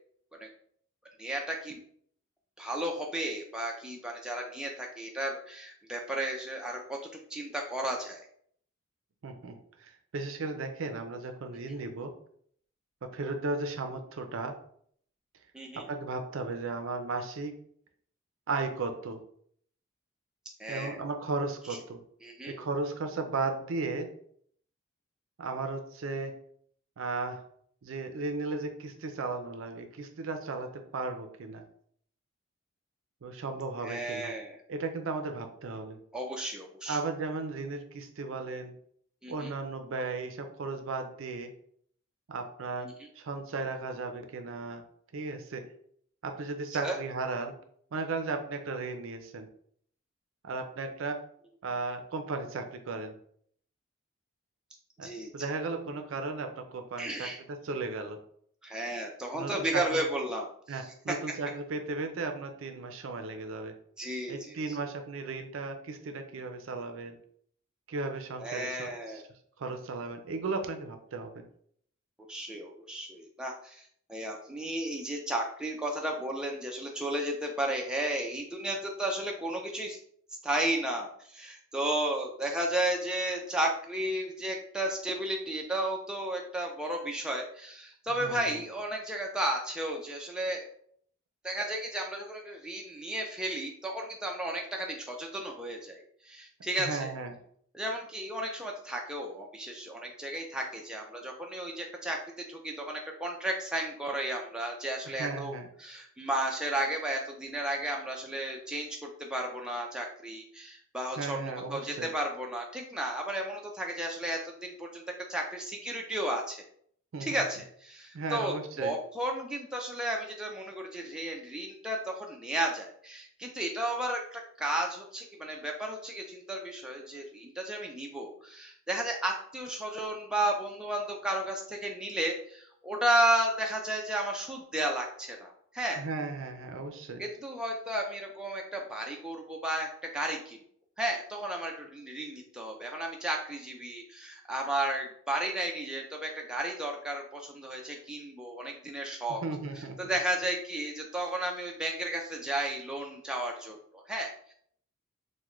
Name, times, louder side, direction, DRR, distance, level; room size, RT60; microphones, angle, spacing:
voice 1, 1.2-1.8 2.6-7.0 7.3-8.2 15.5-15.8 20.6-21.0 22.2-22.6 33.8-34.6 36.1-37.0 39.2-39.5 42.8-43.1 46.8-47.0 55.0-55.3 57.0-57.4 58.6-61.2 64.0-64.8 68.4-69.2 72.3-80.0 80.4-90.6 91.4-97.1 97.7-115.0 115.3-116.6 117.2-136.0 137.2-140.6 141.0-149.4 149.7-154.5, right 1 dB, 5° right, 0 dB, 0.3 m, -33 dB
voice 2, 9.2-12.1 13.0-14.6 15.8-17.5 18.5-19.2 20.7-22.0 22.5-24.1 25.4-26.4 27.0-27.4 27.8-31.6 33.2-34.3 34.7-36.0 36.9-38.7 39.3-41.5 42.3-42.9 43.2-44.8 45.1-45.7 46.2-47.6 47.9-49.5 50.4-51.2 51.6-53.1 55.0-58.2 59.3-60.0 60.7-63.7 64.3-67.2 67.9-69.2 69.6-71.4 88.2-88.6 96.8-97.4 105.1-105.7 111.2-112.1 117.1-117.4 118.1-118.9 136.0-137.2 149.3-150.1, right 3 dB, 70° right, 6 dB, 0.4 m, -35 dB
3.5 x 2.1 x 3.0 m, 0.63 s
head